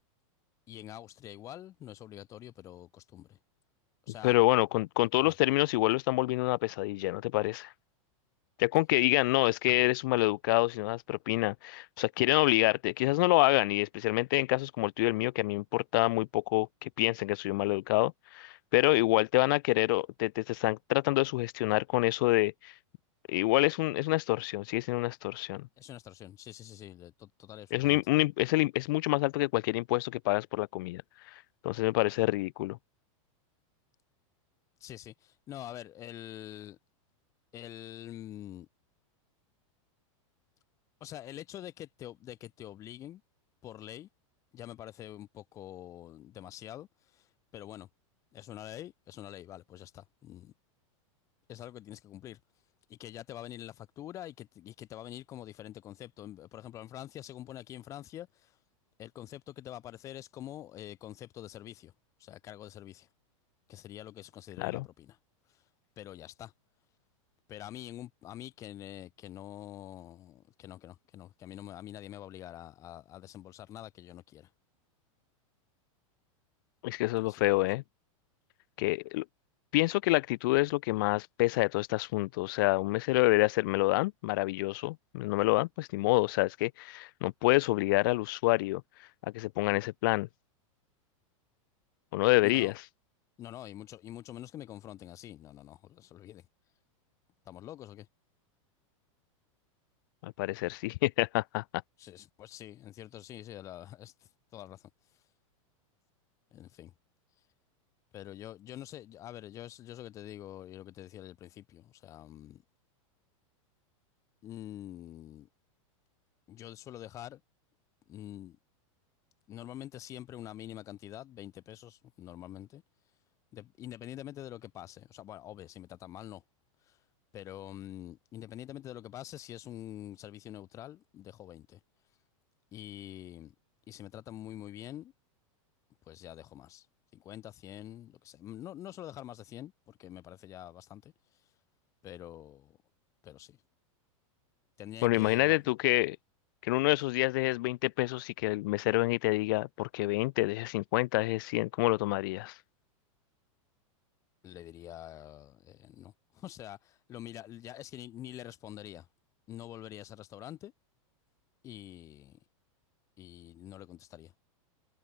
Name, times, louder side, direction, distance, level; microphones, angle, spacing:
voice 1, 0.7-3.4 4.1-4.4 5.2-5.3 18.9-19.0 25.8-28.0 34.8-36.8 37.5-38.7 41.0-43.2 43.6-44.1 44.5-47.3 47.5-47.9 48.3-50.5 51.5-52.4 52.9-58.5 59.0-61.9 62.2-63.1 63.7-65.2 65.5-65.6 66.0-66.5 67.5-74.5 77.2-77.7 92.4-92.8 93.4-96.5 97.5-98.1 102.0-104.1 104.5-104.9 106.5-106.9 108.1-112.6 114.4-115.5 116.5-117.4 118.1-118.6 119.5-122.8 123.5-126.4 126.9-127.0 127.3-131.8 132.7-133.5 133.9-135.1 136.1-136.9 137.1-141.1 142.0-142.8 143.2-143.6 144.8-145.6 154.4-159.1 159.5-160.7 161.6-162.4 163.2-164.4, left 12 dB, 20° left, 0.9 m, -46 dB
voice 2, 4.2-7.7 8.6-22.7 23.3-25.7 27.7-31.0 31.6-32.8 64.6-64.8 76.8-77.8 78.8-79.2 79.7-88.8 89.3-90.3 92.1-92.7 100.2-101.6 145.0-146.2 146.6-152.5, left 21 dB, 40° left, 0.6 m, -27 dB
supercardioid pair, 175°, 17 cm